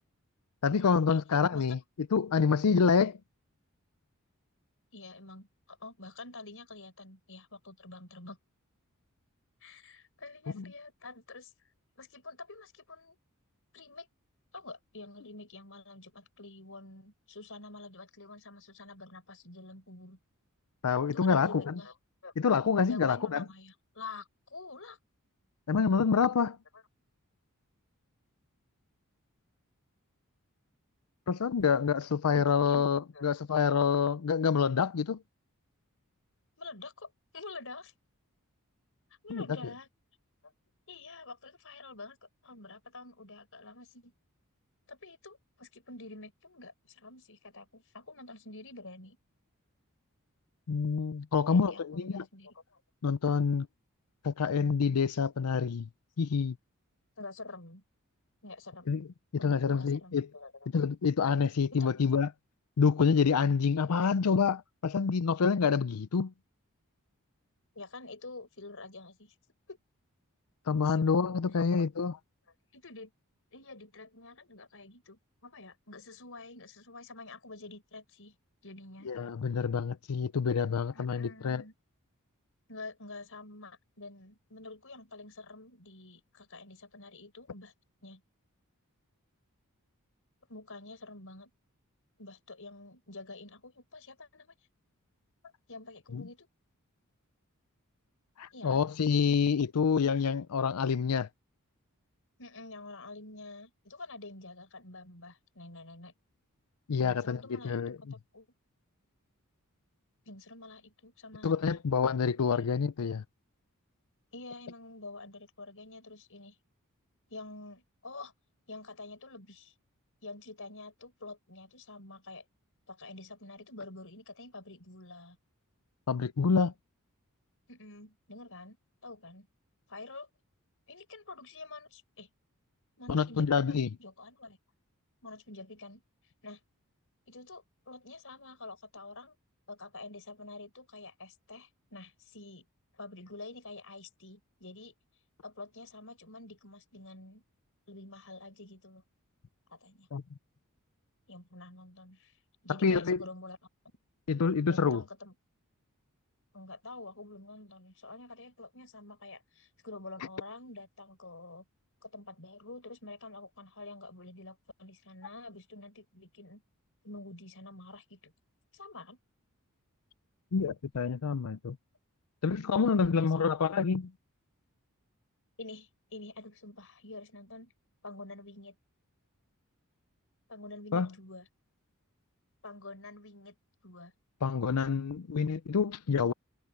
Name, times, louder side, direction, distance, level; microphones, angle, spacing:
voice 1, 0.6-1.8 2.1-3.1 10.5-10.7 20.8-21.7 22.4-23.4 25.7-26.6 31.3-35.2 39.3-39.4 50.7-52.2 53.0-53.7 54.2-55.9 56.2-56.6 58.9-59.0 59.4-60.3 60.7-62.3 62.8-66.3 70.7-72.1 79.0-81.6 96.1-96.2 98.4-101.3 106.9-107.9 111.4-113.2 126.1-126.7 133.1-133.9 150.1-150.2 152.8-153.2 154.3-155.0 170.5-171.8 172.4-174.1 180.9-181.1 184.4-186.3, left 6 dB, 80° left, 0.5 m, -27 dB
voice 2, 4.9-8.4 9.6-11.5 12.0-13.2 13.7-14.1 14.5-20.2 21.1-21.9 22.2-22.3 22.9-25.0 32.3-33.3 36.6-37.9 39.2-39.9 40.4-40.5 40.9-42.2 42.4-44.1 44.9-49.2 51.5-52.8 57.2-57.8 58.4-59.0 59.4-60.7 61.7-61.9 67.7-69.3 69.7-69.8 70.8-71.0 71.6-72.1 72.7-73.1 73.5-78.4 78.6-79.1 80.9-81.7 82.7-87.7 88.0-88.2 90.5-91.5 92.2-94.5 95.7-96.5 98.5-98.8 102.4-106.1 107.0-108.0 108.3-108.5 110.3-111.5 112.5-112.7 114.3-116.6 117.3-118.3 118.7-119.7 120.2-122.4 122.9-125.4 127.7-128.8 129.0-129.5 129.9-130.3 130.9-132.3 133.0-134.6 135.2-136.0 136.4-136.6 137.3-139.4 139.7-142.7 142.9-144.9 145.4-147.4 147.9-149.0 149.7-150.1 151.3-152.4 152.6-153.6 154.7-155.3 156.5-161.7 162.0-166.6 167.0-168.3 168.7-169.2 173.0-173.5 175.6-177.7 178.0-178.8 180.5-181.5 182.6-183.6 183.8-184.1, left 3 dB, 65° left, 6.0 m, -47 dB
head